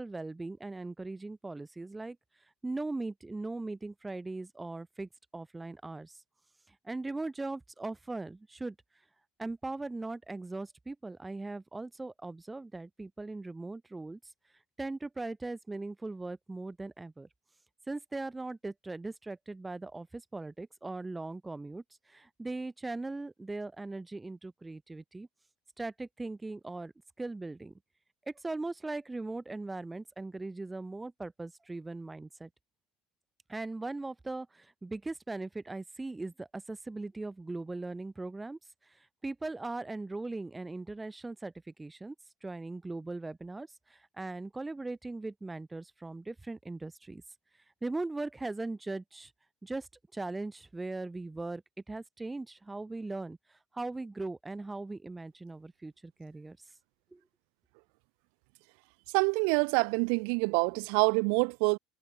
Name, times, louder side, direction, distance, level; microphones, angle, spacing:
voice 1, 0.0-2.2 2.6-6.2 6.7-8.8 9.4-14.2 14.8-17.3 17.9-25.3 25.8-26.9 27.2-27.7 28.3-32.5 33.5-41.5 41.8-42.2 42.4-47.2 47.8-49.3 49.6-56.6 57.1-57.2, right 2 dB, 10° right, 0.4 m, -39 dB
voice 2, 59.1-61.8, right 40 dB or more, 75° right, 0.4 m, -26 dB
supercardioid pair, 110°, 0 cm